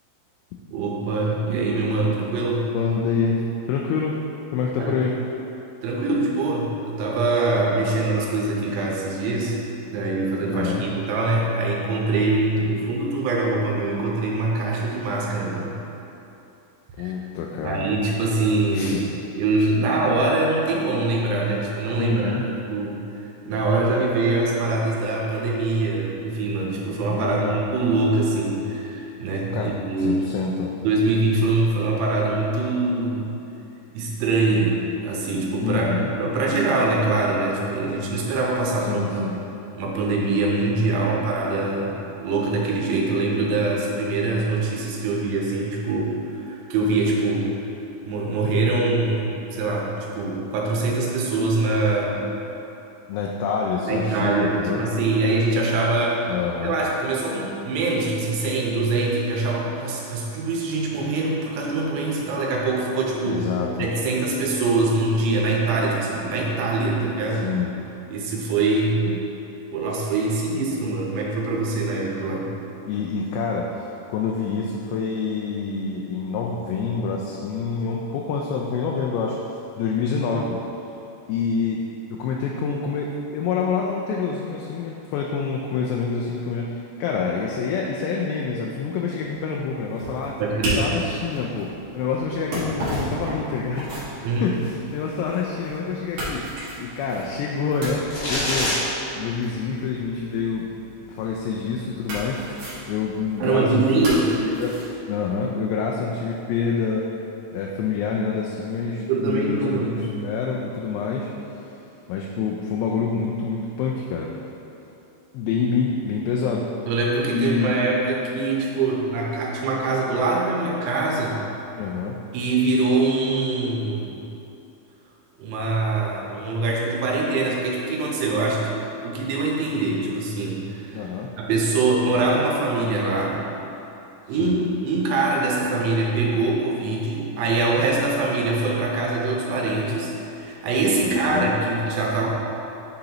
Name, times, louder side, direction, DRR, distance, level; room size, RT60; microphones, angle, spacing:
voice 1, 0.7-2.7 4.8-5.0 5.8-9.6 9.9-15.7 17.0-17.1 17.6-22.4 22.7-30.2 30.8-33.3 33.9-39.1 39.7-47.5 48.0-52.3 53.8-56.3 56.6-63.4 63.8-67.4 68.1-69.0 69.7-72.5 90.4-90.9 94.2-94.5 103.4-104.3 109.1-110.0 116.9-121.4 122.3-124.2 125.4-133.5 134.3-142.3, right 3 dB, 85° right, -2 dB, 3.1 m, -23 dB
voice 2, 2.7-3.4 3.7-4.2 4.5-5.1 10.5-10.8 17.0-17.8 18.7-19.0 22.0-22.4 27.1-27.6 29.5-29.7 30.0-30.7 35.6-36.1 38.9-39.4 53.1-54.8 56.3-56.8 63.3-63.9 67.3-67.7 69.1-69.2 72.8-79.4 79.8-80.6 81.3-81.8 82.1-90.4 90.8-96.4 96.8-98.8 99.2-100.7 101.1-103.8 104.4-104.7 105.1-107.1 107.5-111.3 112.1-114.3 115.3-116.7 117.3-117.8 121.7-122.2 130.9-131.3 134.3-134.6 141.0-141.5, left 5 dB, 85° left, -2 dB, 2.5 m, -27 dB
sound 1, 89.2-105.0, right 1 dB, 60° right, 2.3 m, -35 dB
sound 2, 98.1-98.8, left 1 dB, 65° left, 1.7 m, -24 dB
10.0 x 3.9 x 2.9 m, 2.9 s
omnidirectional pair, 5.2 m